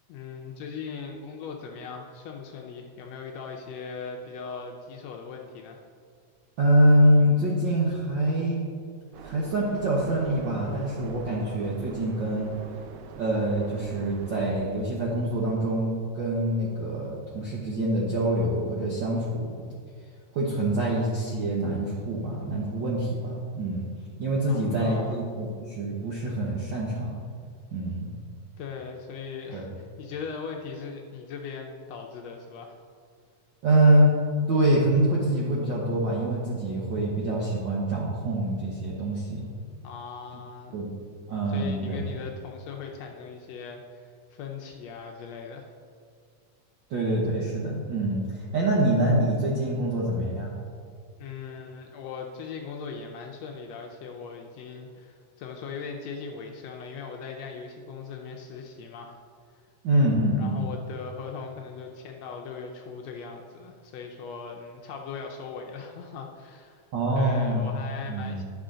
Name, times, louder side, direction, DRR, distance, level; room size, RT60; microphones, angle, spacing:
voice 1, 0.1-5.8 24.5-25.2 28.6-32.8 39.8-40.8 41.5-45.7 51.2-59.2 59.5-59.6 60.4-66.8 67.1-68.4, left 5 dB, 75° left, 2 dB, 1.6 m, -39 dB
voice 2, 6.6-8.6 9.2-12.5 13.2-19.5 20.3-23.9 24.2-27.2 27.7-28.1 29.5-29.7 33.6-34.1 34.5-39.4 40.7-40.9 41.3-42.0 46.9-50.5 59.8-60.6 66.9-67.7 68.1-68.4, right 1 dB, 65° right, -5 dB, 1.1 m, -25 dB
sound 1, 9.1-14.4, right 5 dB, 90° right, 2.0 m, -44 dB
10.0 x 6.2 x 3.8 m, 2.1 s
omnidirectional pair, 3.4 m